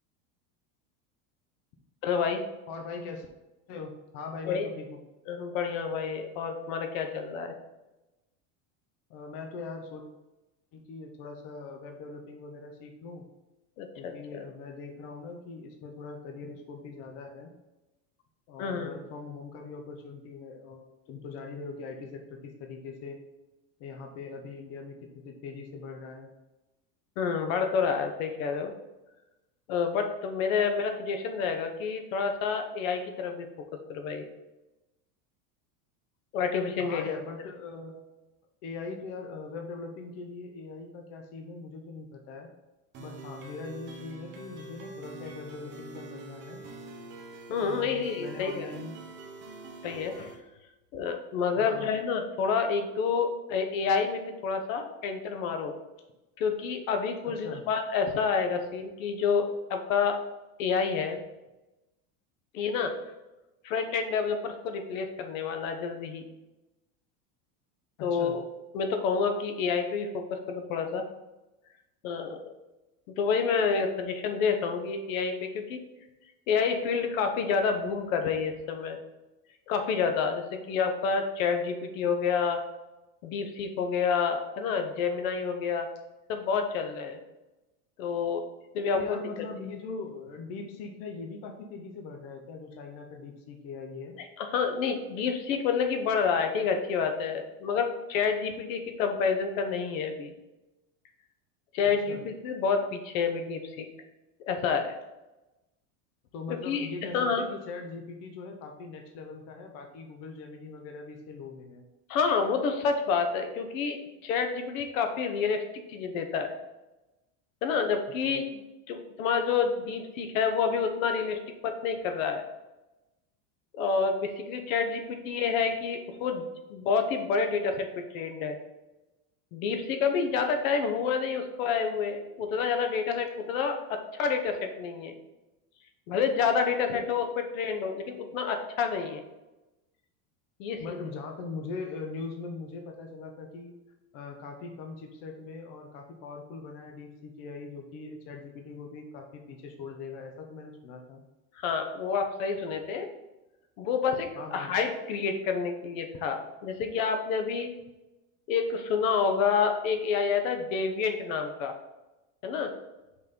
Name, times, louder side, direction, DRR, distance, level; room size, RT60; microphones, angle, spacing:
voice 1, 2.0-2.4 4.5-4.7 5.3-7.5 13.8-14.4 18.6-18.9 27.2-28.7 29.7-33.5 33.9-34.2 36.3-37.1 47.5-48.6 49.8-50.3 50.9-55.7 56.4-60.1 60.6-61.2 62.5-62.9 63.6-66.2 68.0-68.4 68.7-71.0 72.0-72.4 73.2-75.8 76.5-79.0 79.7-82.6 83.2-85.9 86.3-87.2 88.0-88.4 88.7-89.2 94.4-100.3 101.7-103.9 104.5-104.9 106.6-106.9 107.1-107.4 112.1-116.5 117.6-118.4 118.9-122.4 123.8-128.6 129.5-135.1 136.1-137.2 137.5-139.2 140.6-141.0 151.6-153.1 153.8-157.7 158.5-161.7 162.4-162.7, left 6 dB, 70° left, 6 dB, 1.0 m, -28 dB
voice 2, 2.7-3.3 3.7-5.0 9.1-10.0 10.7-13.2 14.0-17.5 18.5-23.2 23.8-26.3 36.8-38.1 38.6-42.5 43.0-46.6 47.6-49.0 51.6-51.9 57.2-57.6 68.0-68.4 88.9-94.2 101.8-102.3 106.3-111.8 118.3-118.4 136.9-137.1 140.8-143.7 144.1-151.2 154.4-154.7, left 4 dB, 35° left, 3 dB, 0.6 m, -41 dB
sound 1, 42.9-50.3, right 2 dB, 25° right, 0.8 m, -45 dB
5.4 x 4.1 x 5.2 m, 1.0 s
cardioid pair, 175°, 41 cm